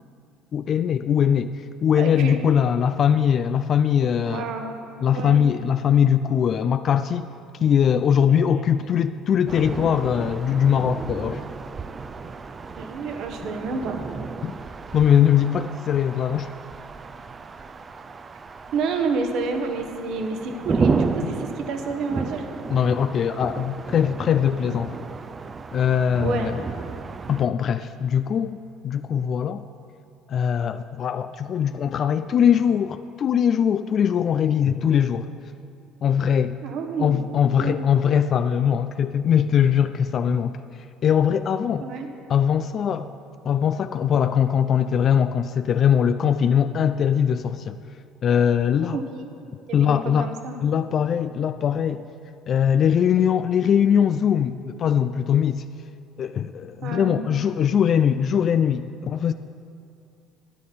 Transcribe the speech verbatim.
Ou aîné, ou aîné. Ou aîné, du coup, la, la famille, la famille, euh, la famille, la famille, du coup, euh, McCarthy, qui euh, aujourd'hui occupe tout le, tout le territoire euh, du, du Maroc. euh. Je savais même pas. Non, mais ne me dis pas que tu es sérieux, là. Non, non, mais je savais pas, mais c'est mais c'est cool. Et du coup, c'est c'est ce qui t'a sauvé, on va dire. Non, mais ok, ah, trêve, trêve de plaisante. Euh, Ouais. bon, bref, du coup, du coup, voilà. Euh, voilà, Du coup, du coup, on travaille tous les jours, tous les jours, tous les jours, on révise tous les jours. En vrai, Ah en, oui. en vrai, en vrai, ça me manque. Mais je te jure que ça me manque. Et en vrai, avant, Ouais. avant ça, avant ça, quand, voilà, quand, quand on était vraiment, quand c'était vraiment le confinement interdit de sortir. Euh, là, Oui. Il y avait des là, temps comme là, ça. là, pareil, là, pareil. Euh, les réunions, les réunions Zoom, pas Zoom, plutôt Meet. Euh, Ouais. Vraiment, jour, jour et nuit, jour et nuit. On faisait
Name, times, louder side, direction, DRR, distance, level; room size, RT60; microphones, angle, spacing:
voice 1, 0.5-4.5 5.0-7.3 7.6-11.4 14.4-14.5 14.9-16.5 22.7-25.0 25.7-26.5 27.3-28.6 28.8-29.6 30.3-35.3 36.0-36.6 37.0-40.6 41.0-41.9 42.3-43.1 43.4-47.8 48.2-49.0 49.7-50.3 50.6-52.0 52.5-55.7 56.2-59.3, left 8 dB, 50° left, 10 dB, 0.3 m, -21 dB
voice 2, 1.9-2.4 4.2-4.7 5.1-5.4 8.4-8.5 12.8-14.0 18.7-22.4 26.2-26.5 36.6-37.2 37.6-37.9 41.8-42.1 48.9-49.2 49.7-50.6 56.8-57.2, right 4 dB, 65° right, 5 dB, 1.3 m, -29 dB
full thuderstorm, 9.5-27.4, right 4 dB, 30° right, 0.5 m, -32 dB
13.0 x 10.5 x 4.2 m, 2.5 s
hypercardioid pair, 70°, 0 cm